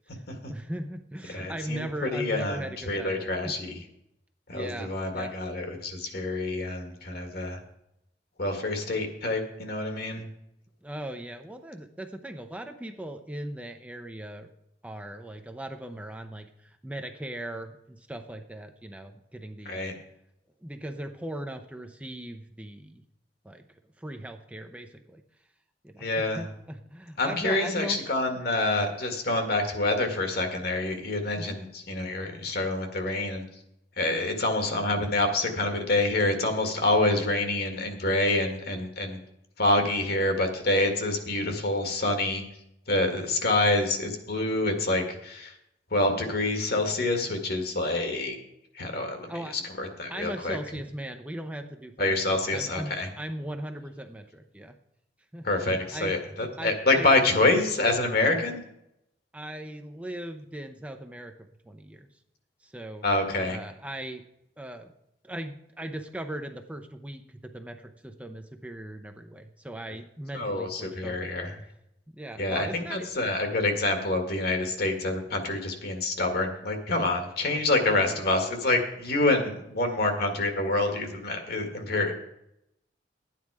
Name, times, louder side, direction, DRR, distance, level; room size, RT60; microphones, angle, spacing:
voice 1, 0.5-3.5 4.5-5.3 10.8-14.5 14.8-19.8 20.6-23.0 23.4-23.6 24.0-25.2 25.8-28.0 31.4-31.6 49.3-49.6 50.1-54.7 55.3-56.1 56.6-57.1 59.3-61.3 61.7-62.1 62.6-63.0 63.5-64.2 64.6-64.9 65.2-71.3 72.1-73.1 77.5-77.6 77.9-78.1, right 1 dB, 10° right, 6 dB, 0.6 m, -39 dB
voice 2, 1.3-3.8 4.5-7.6 8.4-10.2 19.7-19.9 26.0-26.4 27.2-33.4 34.0-39.2 39.6-42.4 42.9-45.5 45.9-48.4 48.7-50.6 52.0-53.1 55.4-58.6 63.0-63.6 70.3-71.5 72.4-82.1, left 2 dB, 60° left, 5 dB, 1.8 m, -27 dB
11.5 x 9.3 x 4.8 m, 0.79 s
head